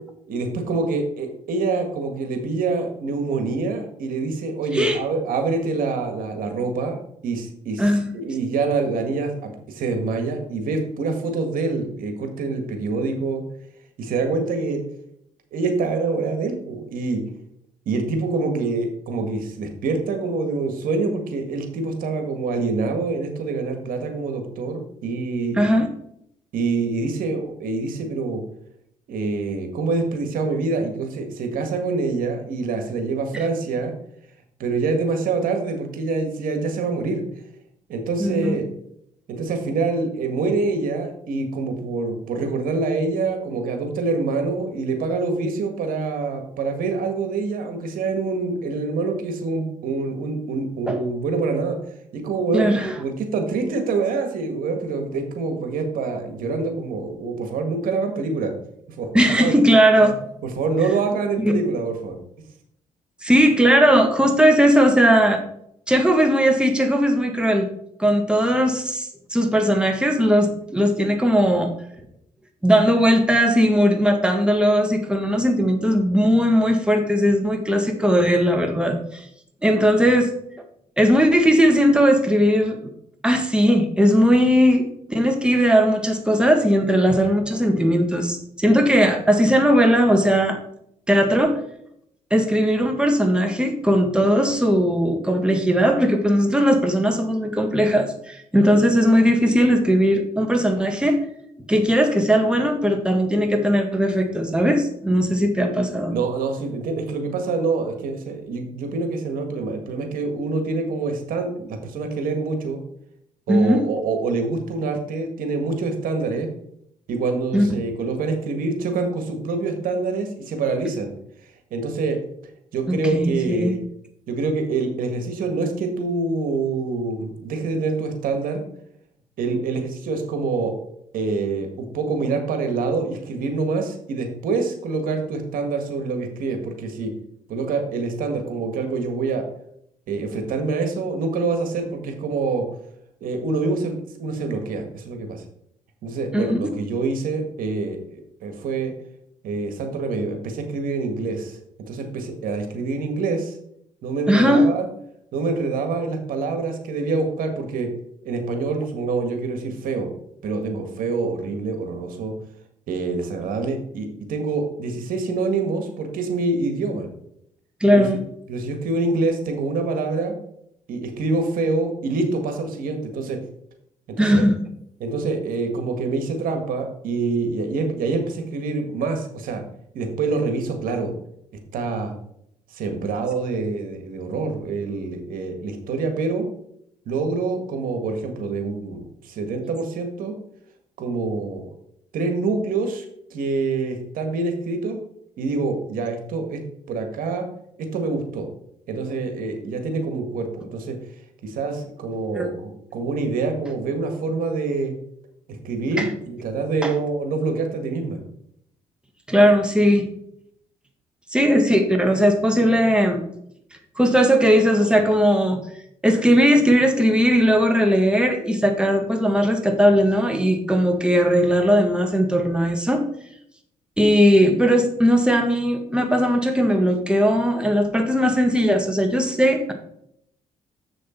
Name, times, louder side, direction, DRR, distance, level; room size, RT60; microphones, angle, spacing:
voice 1, 0.3-7.9 8.1-13.4 14.0-14.8 15.5-17.2 17.9-25.6 26.5-28.4 29.1-33.9 34.6-37.2 37.9-38.7 39.3-51.8 52.1-58.5 59.0-59.6 60.0-60.1 60.6-62.2 106.1-112.8 113.5-116.5 117.1-121.1 121.7-122.2 122.7-123.8 124.3-128.6 129.4-130.7 131.1-137.1 137.5-139.5 140.1-142.7 143.2-145.4 146.0-148.9 149.4-151.6 151.9-153.5 154.0-154.9 155.3-157.9 158.2-160.1 160.4-162.3 162.9-167.1 167.9-168.1 168.5-170.3 170.9-173.4 174.1-174.4 175.0-179.6 179.9-181.1 181.7-182.1 182.7-186.5 187.1-190.4 191.0-191.7 192.1-193.0 193.3-195.0 195.4-196.6 196.9-197.5 197.8-198.5 198.9-201.0 201.4-204.9 205.6-208.2, right 3 dB, 75° right, 5 dB, 1.8 m, -26 dB
voice 2, 7.8-8.1 25.6-25.9 38.2-38.6 50.9-51.0 52.5-52.9 59.1-60.1 61.4-61.6 63.2-65.4 65.9-67.7 68.0-71.7 72.6-79.2 79.6-80.3 81.0-82.9 83.2-90.6 91.1-91.6 92.3-101.2 101.7-106.2 113.5-113.8 117.5-117.8 122.9-123.7 146.3-146.6 154.3-154.7 167.8-168.2 174.2-174.6 202.3-202.5 206.0-206.1 206.8-206.9 209.3-210.1 211.3-213.2 214.0-215.6 216.0-223.0 224.0-229.7, equal, 5° right, 3 dB, 1.8 m, -18 dB
7.5 x 6.6 x 4.5 m, 0.71 s
cardioid pair, 75°, 14 cm